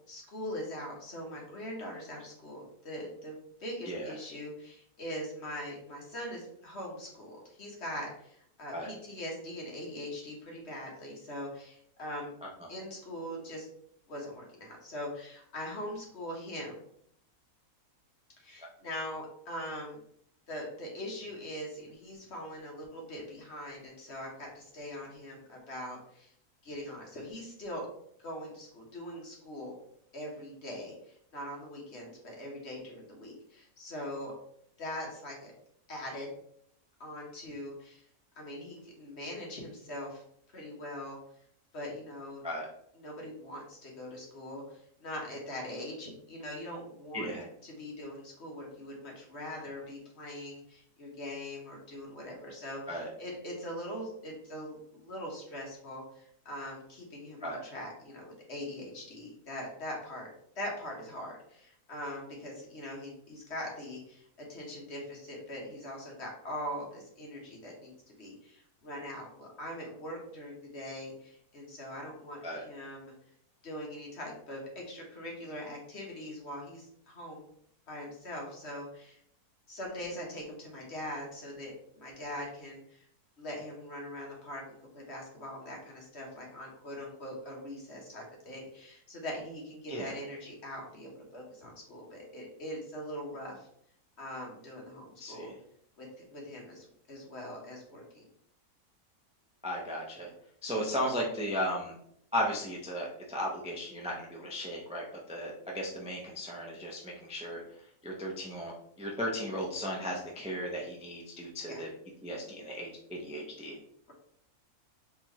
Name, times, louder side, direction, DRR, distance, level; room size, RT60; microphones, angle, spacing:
voice 1, 0.1-12.4 12.7-13.7 14.1-16.8 18.4-20.0 20.5-26.3 26.6-27.9 28.2-29.7 30.1-34.3 34.8-35.5 35.9-36.3 37.0-38.0 38.3-40.2 40.5-41.2 41.7-42.4 42.9-47.3 47.6-60.3 60.5-64.2 64.5-67.9 68.2-73.1 73.6-77.5 77.9-79.2 79.7-83.0 83.4-93.7 94.2-95.5 96.0-98.3 111.6-111.8, left 1 dB, 45° left, -1 dB, 1.3 m, -42 dB
voice 2, 47.1-47.5 52.9-53.1 57.4-57.6 72.4-72.6 89.9-90.1 95.2-95.5 99.6-100.3 100.6-101.9 102.3-105.0 105.3-107.6 108.0-111.9 112.2-113.8, equal, 10° right, -2 dB, 0.4 m, -35 dB
4.4 x 3.4 x 3.0 m, 0.68 s
omnidirectional pair, 1.6 m